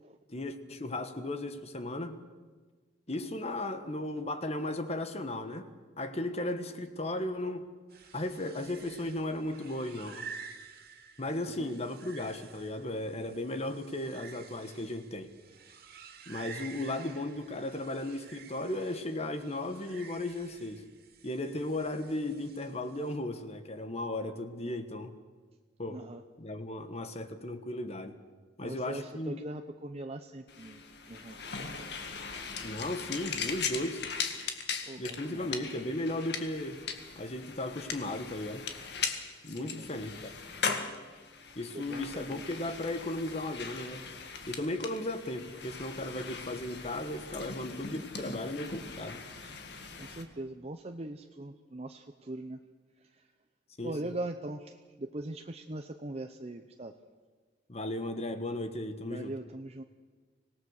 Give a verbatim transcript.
Tinha churrasco duas vezes por semana. Isso na, no batalhão mais operacional, né? Aquele que era de escritório, não, a refe, as refeições não eram muito boas, não. Mas assim, dava pro gasto, tá ligado? É, Era bem melhor do que as atuais que a gente tem. Mas o, o lado bom do cara trabalhar no escritório é chegar às nove e ir embora às seis. E ele tem o horário de, de intervalo de almoço, né? Que era uma hora todo dia, então, pô, Aham. dava uma, uma certa tranquilidade. Mas eu Mas eu acho acho então que que. dava pra comer lá sempre mesmo. No rancho. Não, sim, os dois. Pô, bom demais. Definitivamente. É bem melhor do que a gente tá acostumado, tá ligado? Muito diferente, cara. Isso, Pô, bom isso é bom porque dá pra economizar uma grana, né? E também economizar tempo, porque senão o cara vai ter que fazer em casa e ficar levando tudo de trabalho é meio complicado. Com certeza. Bom saber isso pro, pro nosso futuro, né? Sim, Pô, sim. legal então. Depois a gente continua essa conversa aí, Gustavo. Valeu, André. Boa noite aí. Tamo junto. Valeu, tamo junto.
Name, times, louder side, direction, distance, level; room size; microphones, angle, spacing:
voice 1, 0.3-2.2 3.1-5.7 6.0-7.7 8.1-10.3 11.2-15.3 16.3-20.8 21.2-25.1 25.8-26.0 26.4-28.1 28.6-29.4 32.6-34.1 35.0-36.8 37.1-38.7 39.4-40.4 41.5-44.1 44.5-49.2 53.8-54.1 57.7-59.3, left 1 dB, 35° left, 1.4 m, -36 dB
sound 1, 7.9-23.2, right 6 dB, 55° right, 2.5 m, -51 dB
voice 2, 25.9-26.2 28.6-30.8 31.1-31.9 34.8-35.6 36.3-36.4 39.6-40.2 41.7-42.4 50.0-52.6 53.0-53.3 53.8-56.9 59.1-59.8, right 2 dB, 35° right, 0.8 m, -41 dB
sound 2, 30.5-50.2, left 5 dB, 65° left, 1.9 m, -39 dB
25.5 x 18.0 x 6.5 m
head